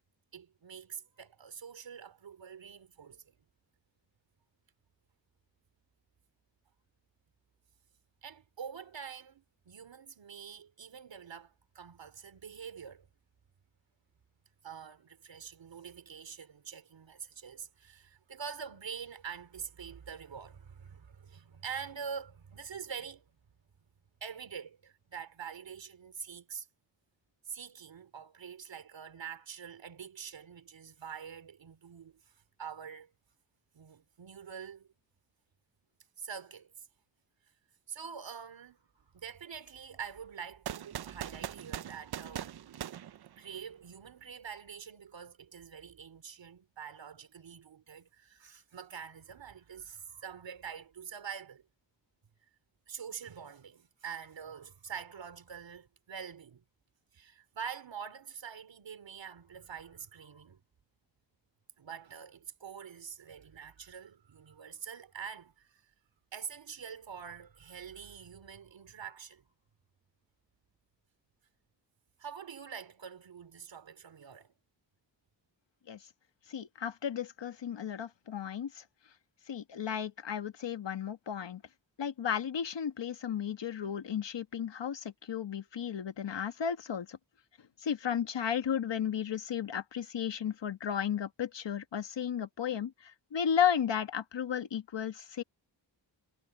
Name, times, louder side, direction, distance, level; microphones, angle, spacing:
voice 1, 0.3-3.3 8.2-13.1 14.6-23.3 24.2-26.7 27.4-33.1 33.7-34.9 36.2-36.9 37.9-42.6 43.4-51.6 52.9-56.6 57.1-60.6 61.8-65.8 66.3-69.4 72.2-74.5, right 7 dB, 75° right, 3.1 m, -45 dB
Rifle Shooting, 40.7-43.8, right 10 dB, 60° right, 0.6 m, -41 dB
voice 2, 76.5-78.8 79.5-81.6 82.0-87.2 87.8-95.4, left 8 dB, 70° left, 1.5 m, -34 dB
wide cardioid pair, 100°, 44 cm